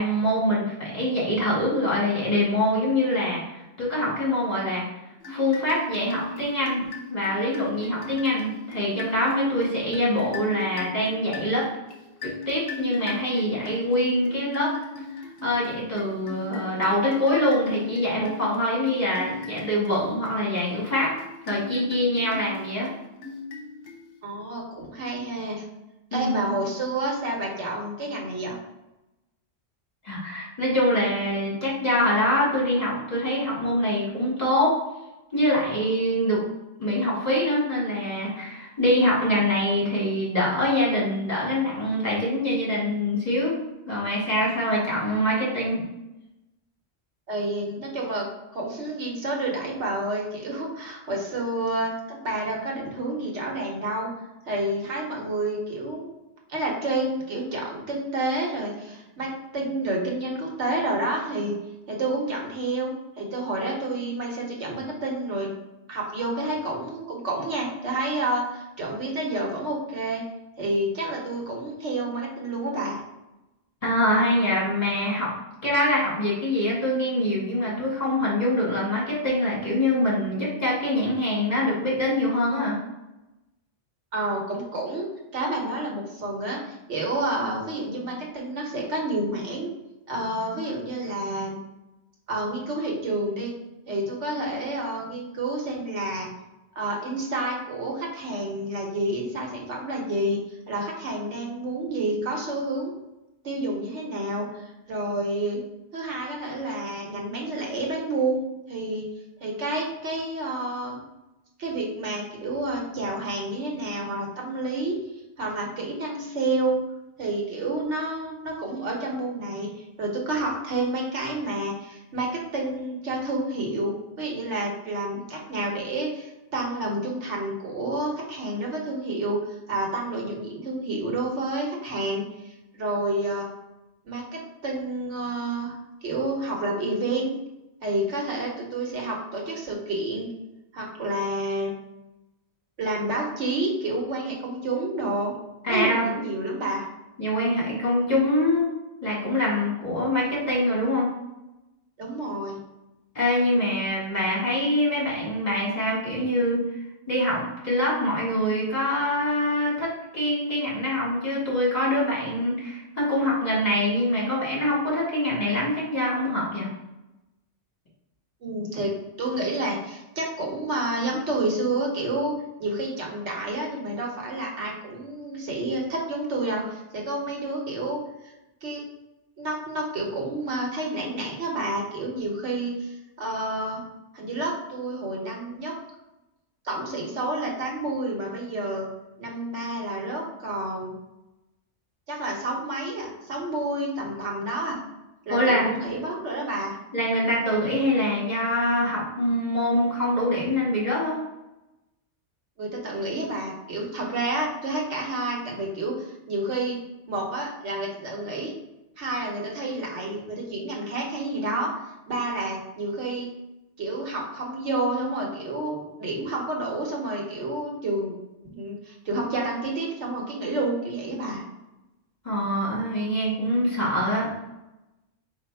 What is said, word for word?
Môn mình phải dạy thử, gọi là, dạy demo, giống như là tôi có học cái môn, gọi là, phương pháp dạy học tiếng Anh và lý luận dạy học tiếng Anh. Thì trong đó mấy tôi sẽ giả bộ là đang dạy lớp trực tiếp, nhưng mà thay vì dạy nguyên cái lớp uh, dạy từ đầu tới cuối luôn thì chỉ dạy một phần thôi, giống như là dạy từ vựng hoặc là dạy ngữ pháp, rồi chia chia nhau làm vậy á. Ồ, cũng hay ha. Ê, mà hồi xưa á, sao bà chọn cái ngành này vậy? Nói chung là chắc do hồi đó tôi đi học tôi thấy học môn này cũng tốt, với lại được miễn học phí nữa, nên là đi học ngành này thì đỡ gia đình, đỡ gánh nặng tài chính cho gia đình xíu. Còn mày sao, sao mày chọn marketing? Thì nói chung là cũng duyên số đưa đẩy bà ơi, kiểu hồi xưa cấp ba đâu có định hướng gì rõ ràng đâu, thì thấy mọi người kiểu ấy là trend kiểu chọn kinh tế rồi marketing rồi kinh doanh quốc tế rồi đó, thì thì tôi cũng chọn theo. Thì tôi hồi đó tôi may sao tôi chọn marketing rồi học vô cái thấy cũng cũng cũng nha, tôi thấy uh, trộm vía tới giờ vẫn ok, thì chắc là tôi cũng theo marketing luôn á bà. Ờ hay nhờ, mà học cái đó là học về cái gì á? Tôi nghe nhiều nhưng mà tôi không hình dung được là marketing là kiểu như mình giúp cho cái nhãn hàng nó được biết đến nhiều hơn á. Ờ, cũng cũng cái bà nói là một phần á, kiểu ờ, ví dụ như marketing nó sẽ có nhiều mảng. Ờ, ví dụ như là ờ, nghiên cứu thị trường đi, thì tôi có thể ờ, nghiên cứu xem là ờ, insight của khách hàng là gì, insight sản phẩm là gì, là khách hàng đang muốn gì, có xu hướng tiêu dùng như thế nào. Rồi thứ hai có thể là ngành bán lẻ bán buôn, thì thì cái cái ờ, cái việc mà kiểu ờ, chào hàng như thế nào, hoặc là tâm lý, hoặc là kỹ năng sale, thì kiểu nó nó cũng ở trong môn này. Rồi tôi có học thêm mấy cái mà marketing cho thương hiệu, ví dụ như là làm cách nào để tăng lòng trung thành của khách hàng đối với thương hiệu, à, tăng độ nhận diện thương hiệu đối với khách hàng. Rồi ờ, marketing ờ, kiểu học làm event, thì có thể là tụi tôi sẽ học tổ chức sự kiện, hoặc là làm báo chí kiểu quan hệ công chúng đồ. Nói chung là À, cũng nhiều lắm bà. về quan hệ công chúng là cũng làm của marketing rồi đúng không? Đúng rồi. Ê, nhưng mà bà thấy mấy bạn bà sao, kiểu như đi học trên lớp mọi người có thích cái cái ngành đó không? Chứ tôi có đứa bạn nó cũng học ngành này nhưng mà có vẻ nó không có thích cái ngành này lắm, chắc do không hợp nhỉ? Ừ, thì tôi nghĩ là chắc cũng ờ, giống tôi hồi xưa á, kiểu nhiều khi chọn đại á, nhưng mà đâu phải là ai cũng sẽ thích giống tôi đâu. Sẽ có mấy đứa kiểu cái nó nó kiểu cũng ờ, thấy nản nản á bà, kiểu nhiều khi ờ, hình như lớp tôi hồi năm nhất tổng sĩ số là tám mươi, mà bây giờ năm ba là lớp còn chắc là sáu mấy à, sáu mươi, tầm tầm đó à, là Ủa, kiểu là cũng nghỉ bớt rồi đó bà. là người ta tự nghĩ hay là do học môn không đủ điểm nên bị rớt á? Người ta tự nghĩ á bà, kiểu thật ra á, tôi thấy cả hai, tại vì kiểu nhiều khi một á là người ta tự nghĩ, hai là người ta thi lại, người ta chuyển ngành khác hay gì đó, ba là nhiều khi kiểu học không vô, xong rồi kiểu điểm không có đủ, xong rồi kiểu trường ừ, trường không cho đăng ký tiếp, xong rồi cái nghỉ luôn kiểu vậy á bà. Ờ, nghe cũng sợ á.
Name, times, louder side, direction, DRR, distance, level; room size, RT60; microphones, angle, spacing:
voice 1, 0.0-4.8 5.3-11.6 12.5-14.7 15.4-21.1 21.4-22.9 26.1-26.4 30.0-34.7 35.3-36.4 36.8-43.6 43.9-45.8 73.8-75.3 75.6-82.8 145.6-146.1 147.2-148.7 149.0-151.1 153.2-156.6 157.1-166.7 195.3-195.7 196.9-201.2 222.2-224.3, left 1 dB, 30° left, -6 dB, 1.8 m, -24 dB
sound 1, 5.2-24.4, left 4 dB, 55° left, 1.0 m, -39 dB
voice 2, 24.2-25.6 26.1-28.6 47.3-48.3 48.5-54.1 54.5-56.1 56.5-61.6 61.9-65.5 65.9-70.2 70.6-73.0 84.1-89.7 90.1-91.6 92.3-93.5 93.9-96.3 96.7-100.4 100.7-102.9 103.4-105.6 105.9-108.4 108.7-109.1 109.4-111.0 111.6-115.0 115.4-116.8 117.2-133.5 134.0-137.3 137.8-140.3 140.7-141.7 142.8-145.4 145.7-146.8 152.0-152.6 168.4-168.9 169.2-172.3 172.6-178.3 178.6-178.8 179.4-183.8 184.1-185.7 186.6-188.9 189.2-191.0 192.1-194.8 195.3-196.8 202.6-206.8 207.1-208.5 209.0-211.7 212.1-213.3 213.8-218.1 218.4-221.4, right 2 dB, 85° right, -1 dB, 1.3 m, -29 dB
4.1 x 2.8 x 4.4 m, 0.96 s
omnidirectional pair, 1.2 m